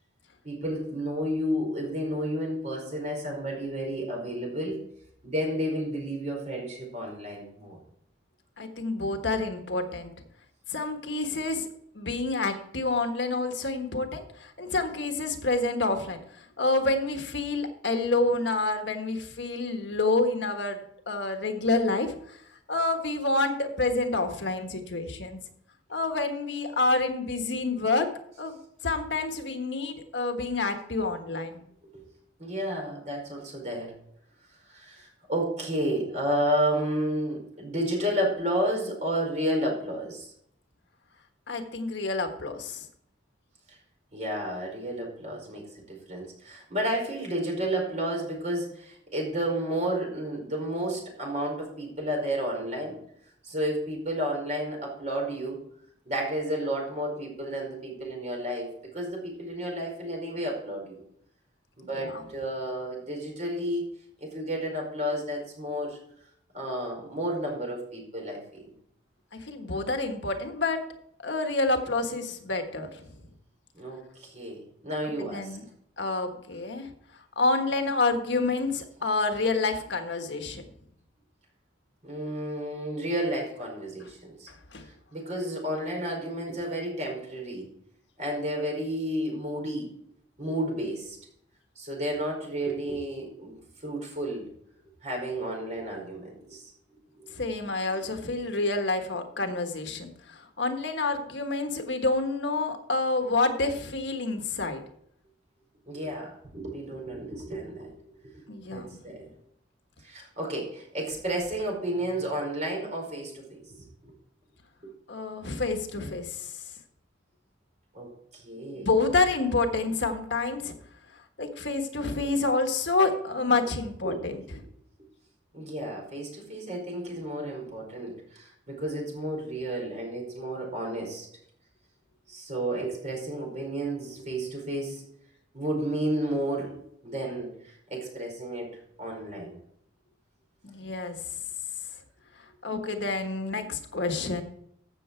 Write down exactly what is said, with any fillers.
People know you, if they know you in person as somebody very available, then they will believe your friendship online more. I think both are important. Some cases being active online also important, and some cases present offline. Uh, when we feel alone or when we feel low in our uh, regular life, uh, we want present offline situations. Uh, when we are in busy in work, uh, sometimes we need uh, being active online. Yeah, that's also there. Okay, um, digital applause or real applause? I think real applause. Yeah, real applause makes a difference. But I feel digital applause because it, the more, mm, the most amount of people are there online. So if people online applaud you, that is a lot more people than the people in your life, because the people in your life will anyway applaud you. Yeah. But uh, digitally, if you get an applause, that's more, uh, more number of people, I feel. I feel both are important, but uh, real applause is better. Okay, now Okay, you ask. then. Okay. Online arguments or real life conversation? Mm, real life conversations, because online arguments are very temporary and they're very moody, mood based. So they're not really fruitful having online arguments. Same, I also feel real life or conversation. Online arguments, we don't know uh, what they feel inside. Yeah, we don't understand that. Yeah. That's there. Okay, expressing opinions online or face to face? Uh, face to face. Okay. Both are important sometimes. Like face to face also uh, much important. Yeah, face to face I think is more important because it's more real and it's more honest. So expressing opinions face to face would mean more than expressing it online. Yes. Okay, then next question.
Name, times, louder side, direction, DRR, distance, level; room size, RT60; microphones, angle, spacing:
voice 1, 0.4-4.8 5.2-7.8 31.9-32.1 32.4-33.9 34.7-40.3 43.7-43.8 44.1-53.0 53.4-55.6 56.1-61.0 61.8-63.8 64.2-66.0 66.5-68.7 73.7-75.6 82.0-84.5 84.8-87.7 88.2-89.9 90.4-91.2 91.7-94.5 95.0-96.7 97.1-97.3 97.9-98.0 105.9-107.9 108.2-108.3 108.7-109.3 110.0-113.9 117.9-118.9 124.0-124.2 124.5-124.6 125.5-131.3 132.3-135.0 135.5-136.7 137.0-138.7 139.0-139.5, right 1 dB, 40° right, 0 dB, 4.8 m, -31 dB
voice 2, 8.6-10.1 10.7-11.7 11.9-20.8 21.1-22.4 22.7-25.4 25.9-28.1 28.4-28.6 28.8-31.6 41.5-42.9 61.9-62.2 69.3-70.9 71.2-73.0 75.2-75.6 76.0-76.9 77.4-80.6 84.5-84.9 97.3-104.8 108.5-109.0 115.1-116.6 118.7-120.7 121.4-124.3 140.6-141.2 142.6-144.4, left 3 dB, 75° left, 6 dB, 1.4 m, -28 dB
15.0 x 6.7 x 4.5 m, 0.69 s
head